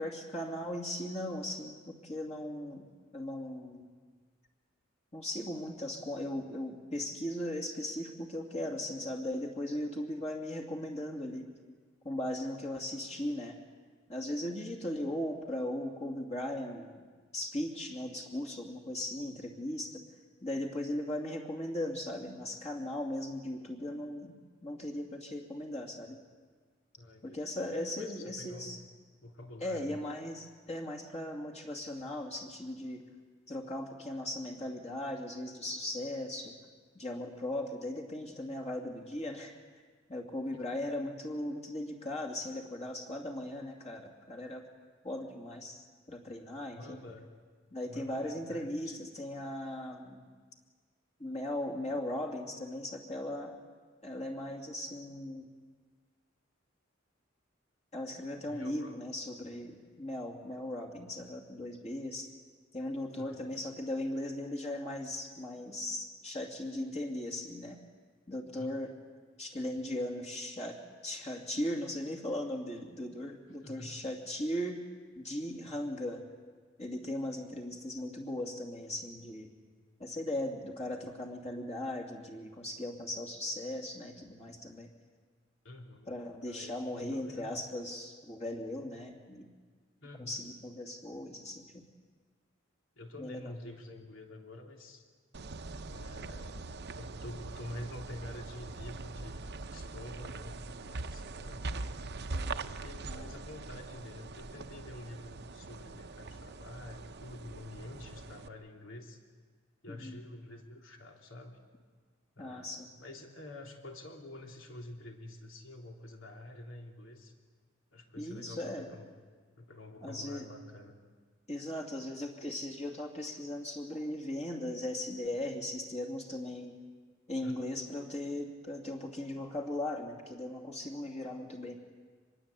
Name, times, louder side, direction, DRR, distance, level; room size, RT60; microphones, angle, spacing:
voice 1, 0.0-2.9 3.1-3.9 5.1-11.5 12.0-13.6 14.1-17.1 17.3-20.0 20.4-24.3 24.6-26.2 27.2-28.8 29.6-33.0 33.5-36.5 36.9-39.5 40.1-44.6 45.0-47.0 47.7-50.2 51.2-53.6 54.0-55.5 57.9-62.3 62.7-67.8 68.3-68.9 69.4-70.8 71.0-74.8 75.2-76.2 76.8-79.5 80.0-84.9 86.1-89.5 90.2-91.8 93.2-93.5 102.3-102.6 103.1-103.4 109.9-110.2 112.4-112.9 118.2-118.9 120.0-120.5 121.5-126.8 127.3-131.7, left 1 dB, 35° left, 0 dB, 2.6 m, -38 dB
voice 2, 27.0-28.8 29.2-30.0 46.8-47.3 47.9-49.0 58.5-59.3 63.1-63.5 68.5-68.9 73.6-74.0 85.6-86.1 86.5-87.6 90.0-90.4 93.0-95.0 95.8-96.6 96.9-99.4 99.7-101.7 102.6-109.2 109.8-111.6 112.3-117.3 117.9-119.2 119.6-120.9 127.4-127.8, left 1 dB, 75° left, 2 dB, 3.4 m, -48 dB
sound 1, 95.3-108.5, right 3 dB, 55° right, 0.8 m, -42 dB
25.0 x 22.0 x 8.4 m, 1.5 s
head